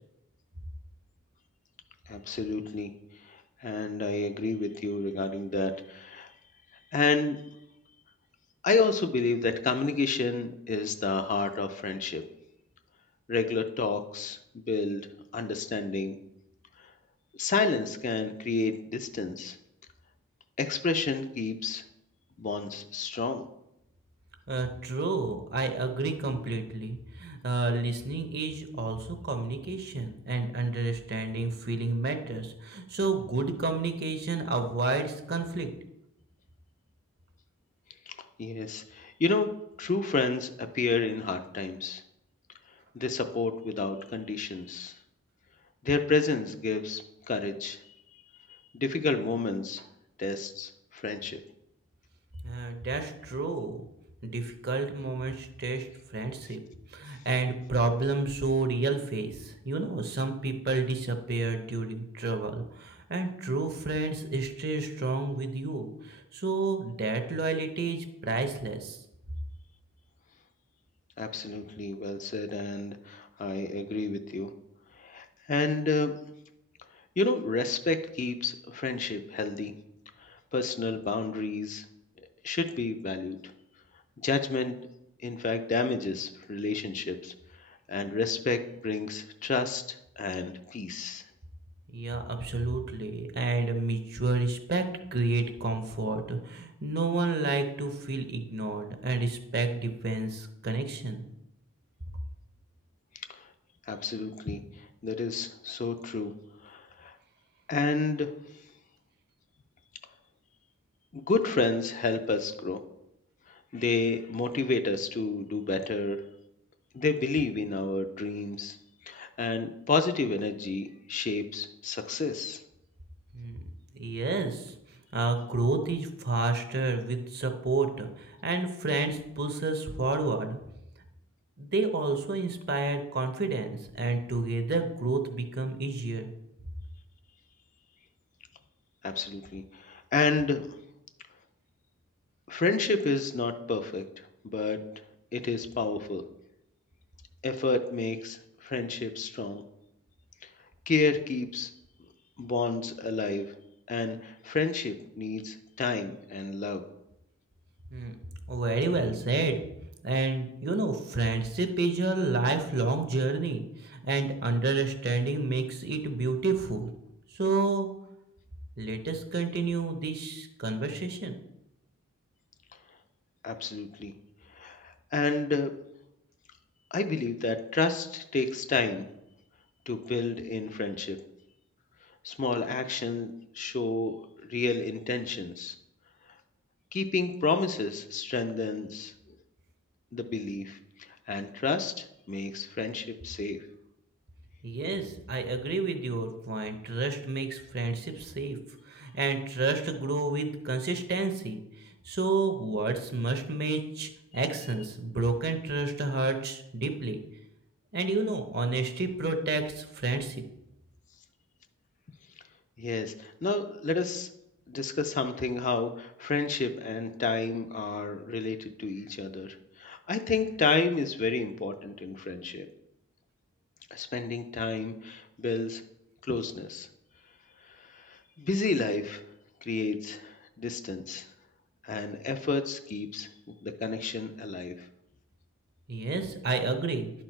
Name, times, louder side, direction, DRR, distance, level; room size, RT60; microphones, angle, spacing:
voice 1, 2.1-2.9 3.3-6.3 6.9-7.4 8.6-12.2 13.3-15.1 15.3-16.2 16.8-16.9 17.4-19.6 20.6-21.8 22.4-23.4 38.1-38.2 38.4-39.5 39.8-42.0 42.9-44.9 45.8-47.8 48.5-49.8 50.2-51.4 71.2-74.5 75.0-76.1 77.2-79.7 80.2-81.8 82.2-83.4 84.2-84.8 85.2-87.3 87.6-91.2 103.3-103.5 103.9-106.3 106.6-107.2 107.7-108.3 111.1-112.8 113.5-116.2 116.9-118.8 119.1-122.6 139.0-140.7 142.5-144.8 145.3-146.2 147.4-149.6 150.4-150.5 150.9-151.7 152.4-153.5 153.9-156.8 173.4-174.1 174.5-175.7 176.9-179.0 179.9-181.2 182.2-185.7 186.9-189.1 190.1-193.6 212.8-214.3 214.7-222.7 223.9-225.8 226.2-226.9 227.8-229.2 229.7-231.3 231.8-233.3 233.6-234.7, left 3 dB, 35° left, 8 dB, 0.4 m, -30 dB
voice 2, 24.5-35.7 52.4-53.8 54.2-56.6 56.9-69.0 91.9-94.8 95.1-101.2 123.3-123.6 123.9-124.7 125.1-130.6 131.6-136.3 157.9-158.1 158.5-159.6 160.0-166.9 167.3-167.9 168.8-171.3 194.6-198.6 198.8-207.2 207.9-210.4 235.9-237.1, right 3 dB, 45° right, 7 dB, 0.8 m, -30 dB
11.0 x 4.5 x 4.4 m, 0.86 s
head